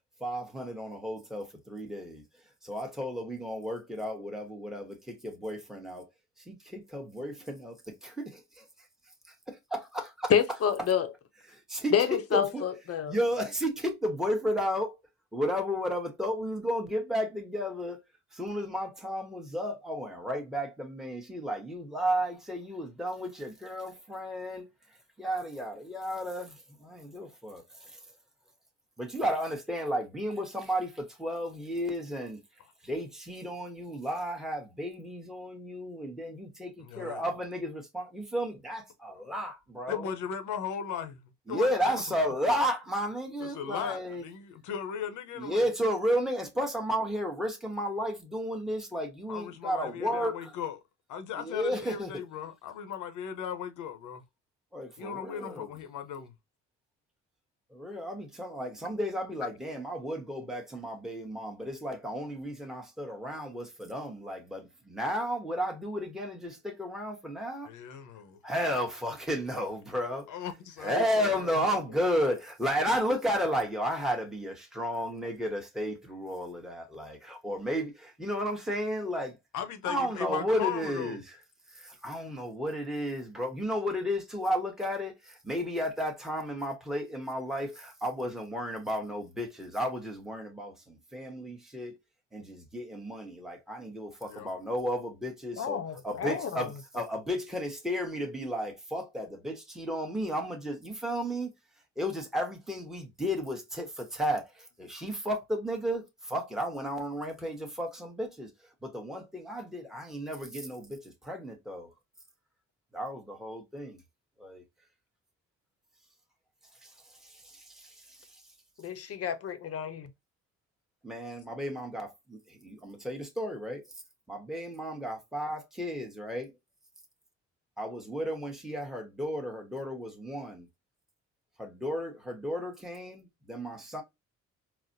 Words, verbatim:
five hundred on a hotel for three days. So I told her we gonna work it out, whatever, whatever. Kick your boyfriend out. She kicked her boyfriend out the crib. That's fucked up. She that is so the, fucked up. Yo, she kicked the boyfriend out. Whatever, whatever. Thought we was gonna get back together. Soon as my time was up, I went right back to Maine. She's like, "You lied. Say you was done with your girlfriend. Yada yada yada." I ain't give a fuck. But you gotta understand, like being with somebody for twelve years and they cheat on you, lie, have babies on you, and then you taking care yeah. of other niggas' response. You feel me? That's a lot, bro. That boy just read my whole life. Yeah, that's a lot, my nigga. That's a like, lot. Nigga, to a real nigga. Anyway. Yeah, to a real nigga. And plus, I'm out here risking my life doing this. Like, you I ain't gotta work. I wake up. I, I tell yeah. that every day, bro. I risk my life every day I wake up, bro. Like, you don't know when I'm fucking hit my door. For real, I be telling, like, some days I be like, damn, I would go back to my baby mom, but it's like the only reason I stood around was for them. Like, but now, would I do it again and just stick around for now? Yeah, no. Hell fucking no, bro. Oh, hell no, I'm good. Like, and I look at it like, yo, I had to be a strong nigga to stay through all of that. Like, or maybe, you know what I'm saying? Like, I, be I don't know what it is. I don't know what it is, bro. You know what it is too? I look at it. Maybe at that time in my plate in my life, I wasn't worrying about no bitches. I was just worrying about some family shit and just getting money. Like I didn't give a fuck yeah. about no other bitches. So oh, a bitch, a, a, a bitch couldn't stare me to be like, fuck that. The bitch cheat on me. I'ma just, you feel me? It was just everything we did was tit for tat. If she fucked the nigga, fuck it. I went out on a rampage and fucked some bitches. But the one thing I did, I ain't never get no bitches pregnant though. That was the whole thing. Like, then she got pregnant on you. Man, my baby mom got, I'm gonna tell you the story, right? My baby mom got five kids, right? I was with her when she had her daughter. Her daughter was one. Her daughter, her daughter came, then my son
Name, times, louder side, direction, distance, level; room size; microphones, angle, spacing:
voice 1, 0.2-2.2 2.6-6.0 6.5-8.7 9.5-10.3 11.5-12.0 12.3-12.6 13.0-15.0 15.3-18.0 18.3-24.7 25.2-28.0 29.0-32.4 32.8-40.1 41.5-44.2 45.4-50.5 51.4-52.2 54.7-55.7 57.7-67.7 68.4-70.3 70.8-79.4 79.8-81.4 81.7-90.7 91.1-91.9 92.3-101.5 102.0-108.5 108.8-111.9 112.9-114.0 114.4-114.6 116.8-118.3 121.0-123.8 124.3-126.5 127.8-130.7 131.6-134.0, equal, ahead, 0.9 m, -33 dB
voice 2, 10.3-11.1 11.9-13.2 95.6-96.7 118.8-120.1, left 8 dB, 50° left, 0.6 m, -28 dB
voice 3, 36.8-37.2 39.1-39.2 39.9-41.2 41.5-41.9 43.4-45.7 49.3-50.8 51.1-54.2 55.0-56.3 67.6-68.4 70.3-71.8 79.5-81.2 94.2-94.5, left 8 dB, 80° left, 0.8 m, -37 dB
4.0 x 2.1 x 2.6 m
cardioid pair, 90°, 30 cm